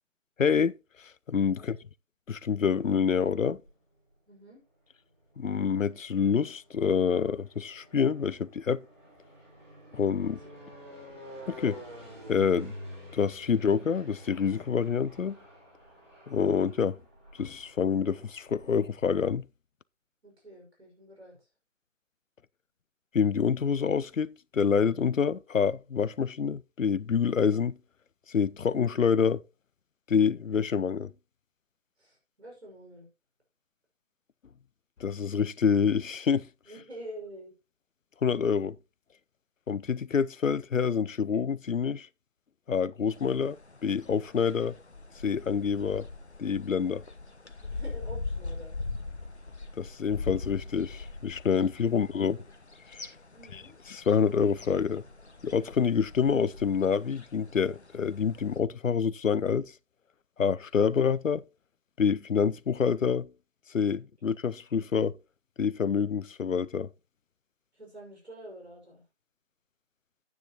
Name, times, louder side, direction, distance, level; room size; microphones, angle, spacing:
voice 1, 0.4-0.7 1.3-1.8 2.3-3.6 5.4-8.8 9.9-10.4 11.5-11.8 12.3-12.7 13.1-15.4 16.3-17.0 17.4-19.4 23.1-27.8 28.3-29.4 30.1-31.1 35.0-36.5 38.2-38.8 39.7-42.1 42.7-43.6 43.8-44.7 45.2-46.1 46.4-47.0 49.8-52.4 52.9-53.1 53.9-55.0 55.4-59.7 60.4-61.4 62.0-63.3 63.7-65.1 65.6-66.9, left 6 dB, 85° left, 0.6 m, -27 dB
sound 1, 3.6-4.1 4.8-18.8, equal, 10° right, 6.2 m, -49 dB
voice 2, 4.3-4.6 10.2-11.0 20.2-21.4 32.0-33.1 36.7-37.5 47.6-48.7 53.3-53.7 67.7-69.0, right 1 dB, 55° right, 5.8 m, -47 dB
sound 2, 43.1-58.6, left 3 dB, 60° left, 1.1 m, -41 dB
10.0 x 9.5 x 2.9 m
figure-of-eight pair, 175°, 38 cm